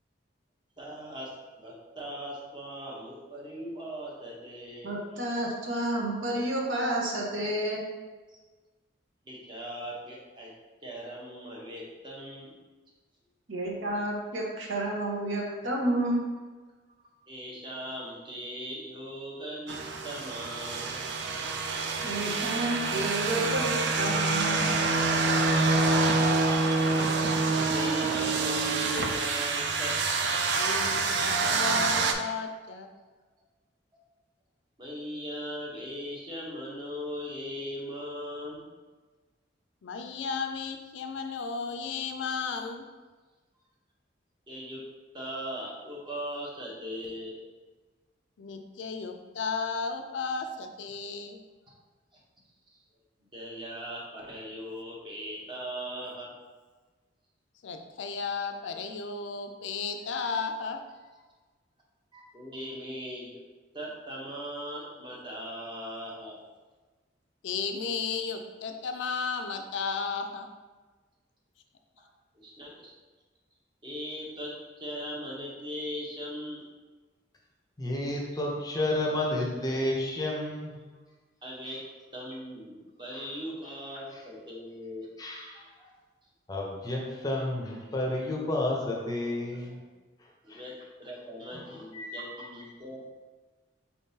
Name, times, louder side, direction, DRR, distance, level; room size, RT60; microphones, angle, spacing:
voice 1, 0.8-1.3 1.6-4.9 8.3-8.4 9.3-10.5 10.8-12.6 17.3-21.1 26.7-30.0 34.8-38.7 41.4-41.5 44.5-44.8 45.1-47.4 53.3-56.3 62.1-63.4 63.7-66.4 72.3-72.9 73.8-76.6 81.4-81.8 82.1-85.1 90.4-90.7 91.0-93.1, equal, 25° right, -4 dB, 0.8 m, -39 dB
voice 2, 4.8-7.8 13.5-16.2 22.0-25.3, right 1 dB, 85° right, -2 dB, 0.9 m, -30 dB
sound 1, 19.7-32.1, right 3 dB, 60° right, 0.4 m, -27 dB
voice 3, 30.6-32.9 39.8-42.9 48.4-51.4 57.6-60.8 67.4-70.5, left 5 dB, 70° left, 6 dB, 0.4 m, -34 dB
voice 4, 77.8-80.8 81.6-81.8 83.1-83.3 85.2-85.9 86.5-89.8 90.2-90.6 91.5-91.6 91.9-92.4, left 1 dB, 20° left, -1 dB, 0.6 m, -31 dB
4.5 x 3.6 x 2.7 m, 1.3 s
head